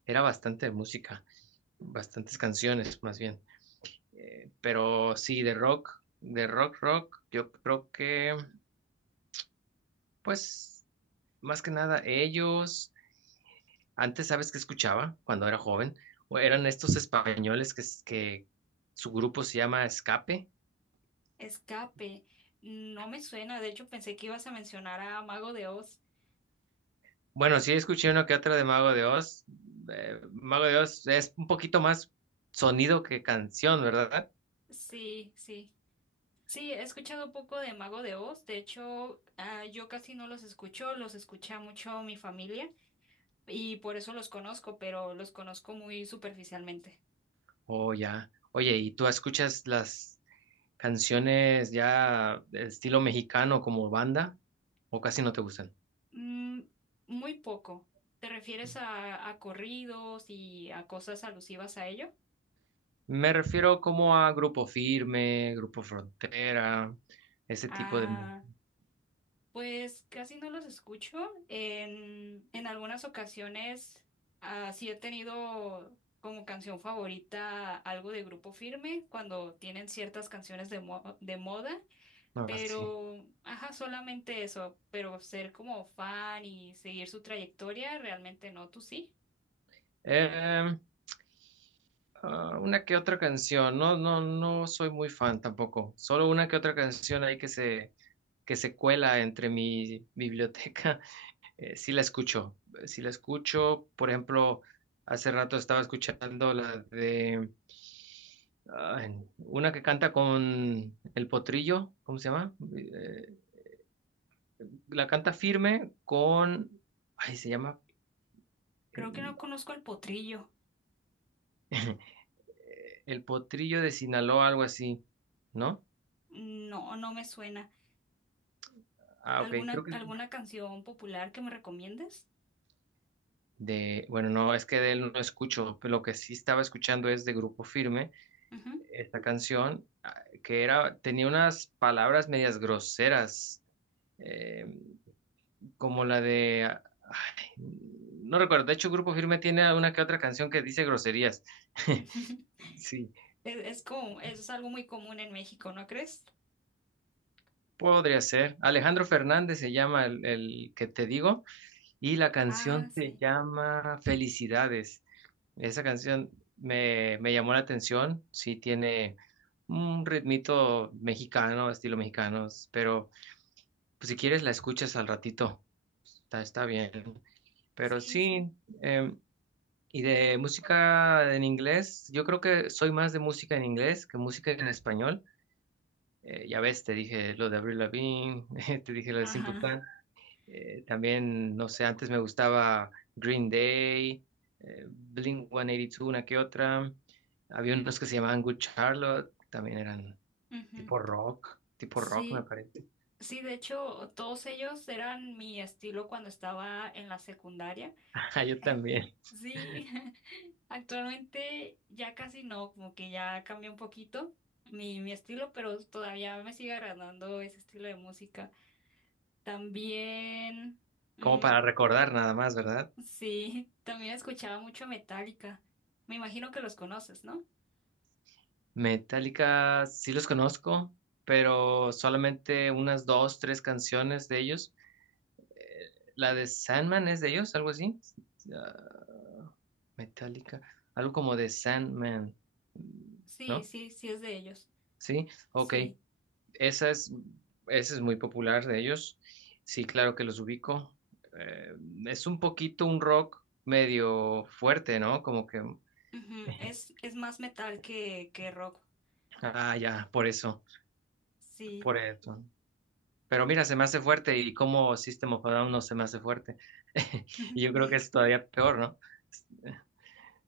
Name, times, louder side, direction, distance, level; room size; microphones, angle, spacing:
voice 1, 0.1-1.2 1.8-3.4 3.8-6.0 6.2-7.0 7.3-8.5 9.3-9.4 10.2-10.7 11.4-12.9 14.0-15.9 16.3-18.4 19.0-20.4 27.4-32.0 32.5-34.2 47.7-48.3 48.5-50.0 50.8-54.3 55.0-55.7 63.1-66.1 66.3-67.0 67.5-68.2 82.4-82.5 90.0-90.8 92.2-97.9 98.5-101.3 101.6-104.6 105.1-107.5 107.8-108.3 108.7-113.4 114.6-116.7 117.2-117.7 119.0-119.3 121.7-122.1 122.6-125.0 125.5-125.8 129.2-130.0 133.6-138.1 139.1-140.1 140.4-143.6 144.2-144.9 145.8-146.8 147.0-152.0 152.8-153.3 157.8-161.7 162.0-164.9 165.6-166.3 166.6-169.1 169.7-173.3 174.0-175.5 176.3-177.1 177.8-179.1 179.9-185.2 186.2-189.8 190.2-192.9 193.2-194.2 194.6-196.9 197.5-199.2 199.5-200.1 200.9-201.5 201.9-202.6 208.1-209.1 209.5-209.8 221.2-222.9 228.8-230.9 231.3-234.7 235.6-235.9 236.2-237.9 238.5-238.7 239.1-239.5 240.0-240.6 241.0-242.3 242.8-243.2 243.5-243.6 245.0-245.9 246.6-247.3 247.7-250.9 251.3-253.3 253.7-255.7 256.5-256.6 259.3-260.5 261.8-262.5 263.3-268.9 269.6-269.8, right 6 dB, 90° right, 0.4 m, -30 dB
voice 2, 21.4-25.9 34.7-35.7 36.5-42.7 43.5-47.0 56.1-56.7 57.1-57.8 58.2-62.1 67.7-68.4 69.5-74.0 74.4-75.9 76.2-89.1 118.9-120.5 126.3-127.7 129.4-132.2 138.5-138.8 152.0-152.8 153.4-156.2 162.5-163.2 178.0-178.4 189.2-189.7 200.5-200.9 202.0-202.4 203.2-208.2 208.6-208.8 209.3-214.3 214.7-218.7 219.5-220.7 221.2-221.5 223.0-225.6 226.1-227.4 243.3-244.6 245.7-245.9 256.1-258.7 261.5-261.9 267.4-267.9, left 1 dB, 5° left, 1.0 m, -42 dB
3.2 x 3.1 x 2.5 m
head